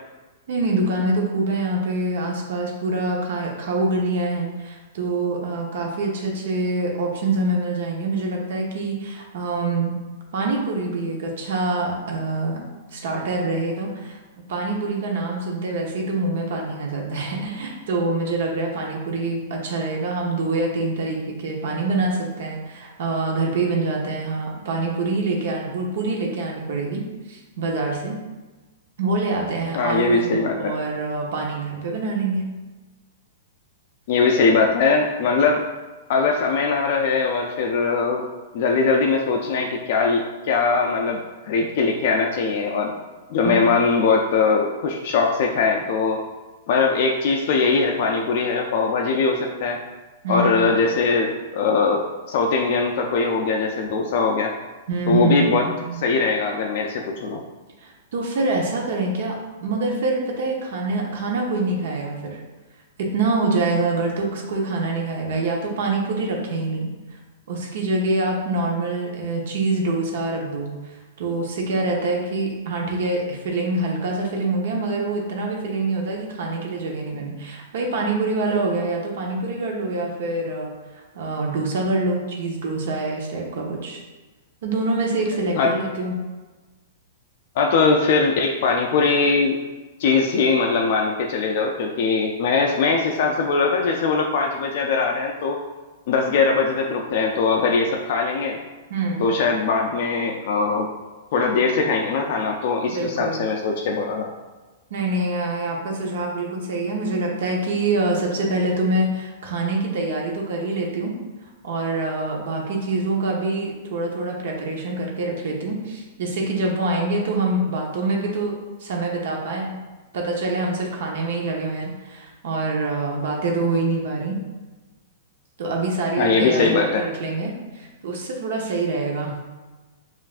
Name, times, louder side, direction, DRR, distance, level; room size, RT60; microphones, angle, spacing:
voice 1, 0.5-10.0 10.3-14.2 14.5-28.2 29.0-32.5 43.4-43.7 50.2-50.6 50.8-50.9 54.9-56.0 57.8-62.4 63.0-67.2 67.5-80.8 81.1-84.0 84.6-86.1 98.9-99.3 102.9-103.5 104.9-111.1 111.6-119.7 120.1-124.4 125.6-129.4, right 2 dB, 65° right, 0 dB, 0.8 m, -25 dB
voice 2, 29.7-30.7 34.1-35.6 36.1-38.3 38.5-42.9 43.3-46.2 46.7-49.8 50.3-54.5 55.1-55.7 56.0-57.4 85.6-85.7 87.6-89.6 90.0-95.6 96.1-98.6 99.2-100.9 101.3-104.3 126.2-127.0, left 4 dB, 50° left, 1 dB, 0.4 m, -21 dB
5.4 x 2.5 x 2.4 m, 1.2 s
hypercardioid pair, 160°, 0 cm